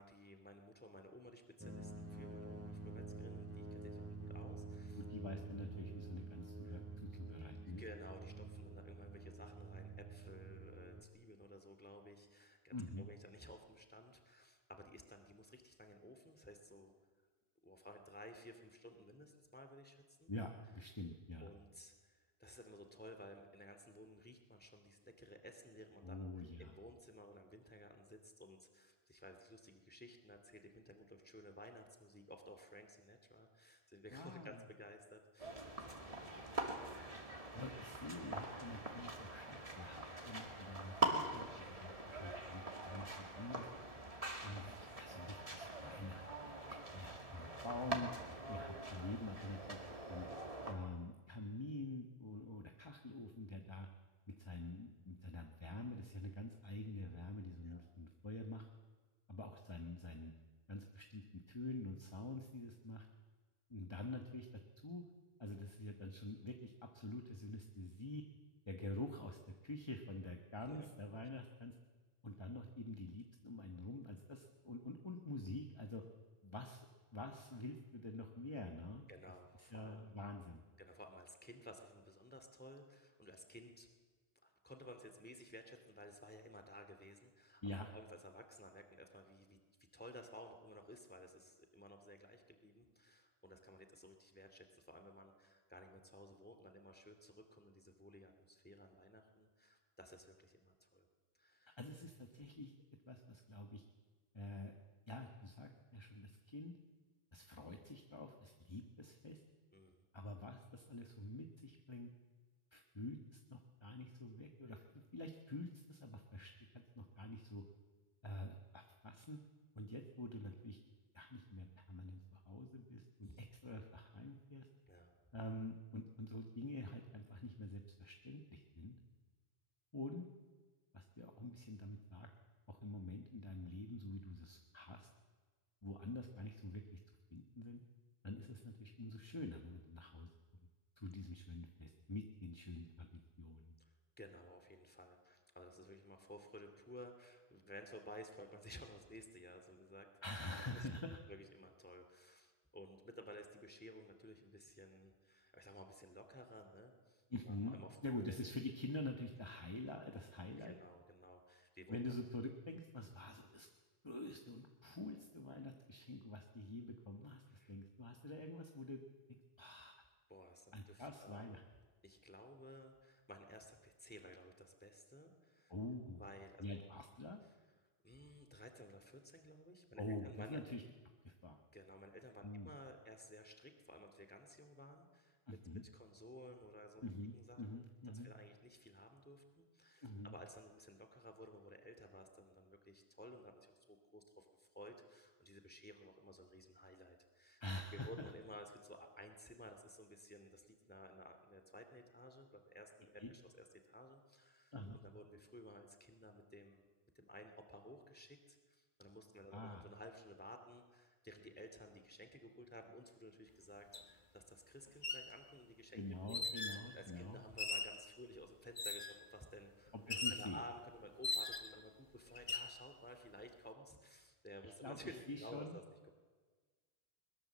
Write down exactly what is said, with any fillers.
die meine Mutter und meine Oma die Spezialisten für meine Oma, früher Metzgerin, die kennt sich auch gut aus. Und die weiß dann natürlich, wie so eine ganzen Hörken zubereiten. Genau, die stopfen dann da irgendwelche Sachen rein, Äpfel, äh, Zwiebeln oder so, glaube ich. Ganz mhm. genau bin ich da nicht auf dem Stand. Aber die ist dann, die muss richtig lange in den Ofen, das heißt so, oh, drei, vier, fünf Stunden mindestens mal, würde ich schätzen. Ja, bestimmt, ja. Und das ist halt immer so toll, weil in der ganzen Wohnung riecht man schon dieses leckere Essen, während man dann oh, ja. im Wohnzimmer oder im Wintergarten sitzt und sich halt lustige Geschichten erzählt. Im Hintergrund läuft schöne Weihnachtsmusik, oft auch Frank Sinatra. Sind wir ja. gerade ganz begeistert. Baum, ihr habt daneben einen Kamin oder Kachelofen, der da mit, seinen, mit seiner Wärme, das ist ja eine ganz eigene Wärme, die so ein Feuer macht, aber auch seinen, seinen ganz bestimmten Tönen und Sounds, die das macht. Und dann natürlich dazu, also das ist ja dann schon wirklich absolute Synästhesie, der Geruch aus der Küche von der Gans, der Weihnachtsgans und dann noch eben die Liebsten um einen rum, also das und, und, und Musik, also was Was willst du denn noch mehr, ne? Genau. Das ist ja Wahnsinn. Genau, vor allem als Kind war es besonders toll. Und als Kind konnte man es jetzt mäßig wertschätzen, weil es war ja immer da gewesen. Aber ja. als Erwachsener merkt man erstmal, wie, wie, wie toll das war und immer noch ist, weil es ist immer noch sehr gleich geblieben. Und das kann man jetzt erst so richtig wertschätzen, vor allem wenn man gar nicht mehr zu Hause wohnt und dann immer schön zurückkommt in diese wohlige Atmosphäre an Weihnachten. Das ist wirklich immer toll. Also es ist tatsächlich etwas, was glaube ich, äh, ja, du sagst ja schon, das Kind, es freut sich drauf, es liebt das Fest, mhm. aber was das alles so mit sich bringt, fühlt es noch gar nicht so weg. Oder vielleicht fühlt es das, aber versteht es noch gar nicht so äh, erfassen. Und jetzt, wo du natürlich gar nicht mehr permanent zu Hause bist und extra daheim fährst ja. ähm, und, und so Dinge halt einfach nicht mehr selbstverständlich sind. Und was du auch ein bisschen damit sagst, auch im Moment in deinem Leben, so wie du es hast, woanders gar nicht so wirklich zu finden sind, dann ist es natürlich umso schöner, wenn man nach Hause kommt, zu diesem schönen Fest, mit den schönen Traditionen. Genau, auf jeden Fall. Also das ist wirklich mal Vorfreude pur. Wenn es vorbei ist, freut man sich schon aufs nächste Jahr, so gesagt. Das ist wirklich immer toll. Und mittlerweile ist die Bescherung natürlich ein bisschen, ich sag mal, ein bisschen lockerer. Ne? Mhm. Ja gut, das ist für die Kinder natürlich der Highlight, das Highlight. Genau, genau. Die Wenn du so zurückdenkst, was war so das größte und coolste Weihnachtsgeschenk, was du je bekommen hast, das denkst du, hast du da irgendwas, wo du denkst, boah, das ist ein krass Weihnachten. Ich glaube, mein erster P C war, glaube ich, das Beste. Oh, weil, also, wie alt warst du da? dreizehn oder vierzehn, glaube ich. Meine oh, Eltern waren, natürlich Genau, meine Eltern waren mhm. immer erst sehr strikt, vor allem als wir ganz jung waren, mit, mhm. mit Konsolen oder solchen mhm. Sachen, mhm. dass wir da eigentlich nicht viel haben durften. Mhm. Aber als es dann ein bisschen lockerer wurde, man wurde älter, war es dann, dann wirklich toll und da hat mich auch so groß drauf gefreut. Und diese Bescherung war auch immer so ein riesen Highlight. Wir wurden dann immer, es gibt so ein Zimmer, das ist so ein bisschen, das liegt in der, in der, in der zweiten Etage, beim ersten Erdgeschoss, erste Etage. Mhm. Und da wurden wir früher als Kinder mit dem, mit dem einen Opa hochgeschickt. Und dann mussten wir dann ah. so eine halbe Stunde warten, während die Eltern die Geschenke geholt haben. Uns wurde natürlich gesagt, dass das Christkind gleich ankommt und die Geschenke genau, holt. Genau, und als genau. Kinder haben wir mal ganz fröhlich aus dem Fenster geschaut, was denn an der Abend kommt. Mein Opa hat uns dann immer gut befreit. Ja, schaut mal, vielleicht kommt's. Der wusste natürlich genau, dass das nicht kommt.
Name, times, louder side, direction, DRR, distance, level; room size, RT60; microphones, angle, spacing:
voice 1, 0.0-5.0 6.6-6.8 7.8-16.9 17.6-20.3 21.4-26.3 26.6-37.0 47.4-47.6 57.6-57.8 70.6-70.9 79.1-80.2 80.8-83.9 84.4-89.6 89.9-101.1 101.3-101.8 109.7-110.0 123.2-123.5 124.9-125.1 143.8-143.9 144.2-150.1 150.6-150.9 151.3-158.3 160.6-162.0 165.0-165.2 167.5-167.7 170.3-171.7 172.0-175.7 176.2-176.9 177.4-177.5 178.0-180.6 181.7-185.4 185.9-187.1 187.3-187.8 188.1-197.6 197.9-203.4 203.9-206.8 207.1-219.9 220.3-226.1, equal, 10° left, 6 dB, 2.5 m, -56 dB
sound 1, 1.6-11.0, right 2 dB, 15° right, 2.1 m, -49 dB
voice 2, 4.9-7.8 12.7-13.1 20.3-21.5 26.0-26.8 34.1-34.6 37.5-43.7 44.4-46.2 46.6-50.3 50.6-53.9 54.4-58.7 59.3-60.3 60.7-63.1 63.7-65.0 65.4-68.2 68.7-69.4 69.6-71.7 72.2-76.0 76.4-76.9 77.1-79.1 79.6-80.6 87.6-87.9 101.8-102.7 103.1-103.8 104.3-104.7 105.1-106.7 107.3-109.4 110.1-112.1 112.7-117.6 118.2-119.4 119.7-120.8 121.1-124.7 125.3-129.0 129.9-130.2 130.9-132.3 132.7-135.1 135.8-137.0 137.3-137.8 138.2-140.3 141.0-143.8 150.2-151.2 157.3-160.8 161.9-163.7 164.0-167.4 167.7-169.0 169.6-170.0 170.7-171.6 175.7-176.2 176.6-177.4 180.0-180.8 181.2-181.6 182.4-182.7 185.5-185.8 187.0-188.3 190.0-190.4 197.6-198.1 203.2-203.3 204.7-205.0 209.5-209.8 215.9-217.4 219.9-220.6 224.6-225.0 225.3-225.8, left 2 dB, 25° left, 4 dB, 1.3 m, -48 dB
sound 2, 35.4-50.7, right 2 dB, 35° right, 2.4 m, -44 dB
sound 3, 213.9-214.0 214.9-215.3 216.3-216.9 217.6-218.0 218.8-219.2 220.1-220.5 221.2-221.8 222.4-222.7, left 4 dB, 50° left, 1.6 m, -40 dB
21.5 x 21.0 x 7.4 m, 1.4 s
omnidirectional pair, 1.1 m